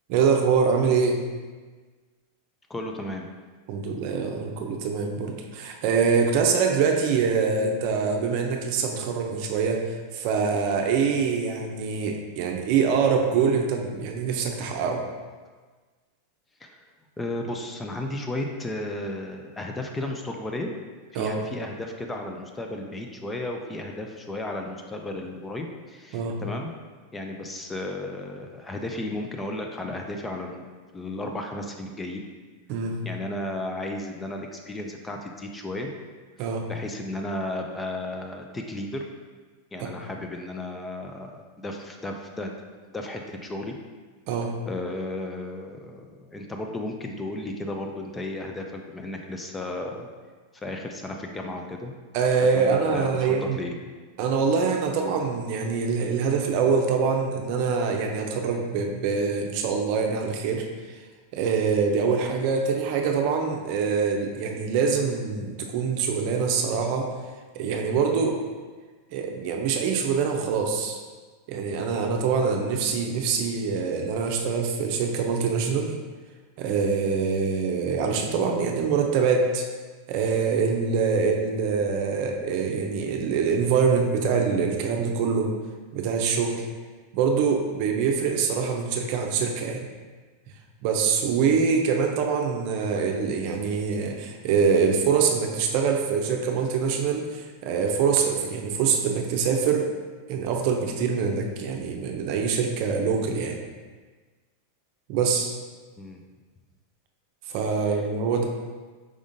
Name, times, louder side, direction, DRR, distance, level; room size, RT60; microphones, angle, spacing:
voice 1, 0.1-1.2 3.7-15.0 21.1-21.4 26.1-26.4 32.7-33.0 36.4-36.7 39.8-39.9 44.3-44.5 52.1-53.6 54.2-61.0 61.3-67.1 67.5-68.4 69.1-71.0 71.5-75.9 76.6-79.6 80.1-85.5 85.9-86.6 87.1-89.9 90.8-99.9 100.3-103.6 105.1-105.5 107.5-108.5, right 5 dB, 55° right, 2 dB, 0.6 m, -24 dB
voice 2, 2.7-3.3 16.6-16.8 17.2-20.7 21.1-26.7 27.1-32.2 33.0-35.9 36.7-39.0 39.7-42.6 42.9-43.8 44.7-50.1 50.5-51.9 52.5-53.8 106.0-106.2 107.9-108.0, left 1 dB, 15° left, 3 dB, 0.4 m, -34 dB
5.0 x 3.6 x 2.6 m, 1.4 s
hypercardioid pair, 120°, 0 cm